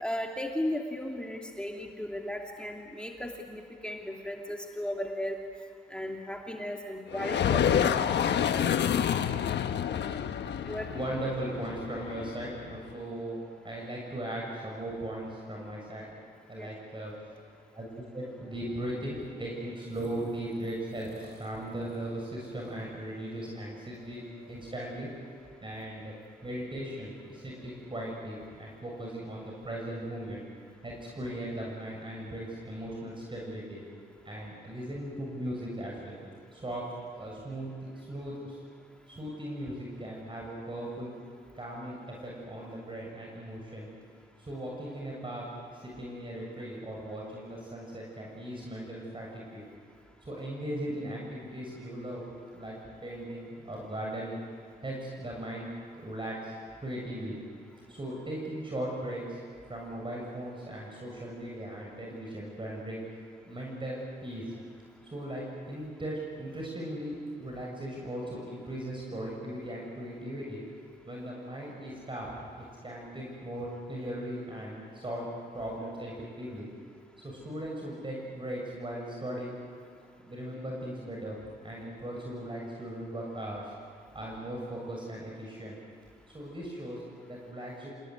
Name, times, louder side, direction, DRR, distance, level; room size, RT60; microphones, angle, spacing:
voice 1, 0.0-5.4 5.9-7.9 10.0-10.2 10.6-10.9 16.6-16.7, left 1 dB, 5° left, 1 dB, 2.8 m, -36 dB
sound 1, 7.1-12.8, left 9 dB, 80° left, 1.2 m, -28 dB
voice 2, 10.7-16.2 16.5-17.4 17.7-30.4 30.8-33.8 34.2-36.2 36.5-36.9 37.2-37.7 38.0-38.6 39.1-41.1 41.6-43.9 44.4-45.5 45.7-49.6 50.2-54.4 54.8-56.5 56.8-57.4 57.9-59.4 59.7-63.0 63.5-64.5 65.0-70.6 71.1-75.3 75.5-76.7 77.2-79.6 80.2-83.7 84.1-85.8 86.3-87.9, right 1 dB, 30° right, -2 dB, 7.4 m, -38 dB
sound 2, 19.5-24.2 24.7-24.8, right 2 dB, 75° right, 4.0 m, -53 dB
28.5 x 18.5 x 9.8 m, 2.2 s
cardioid pair, 65°, 18 cm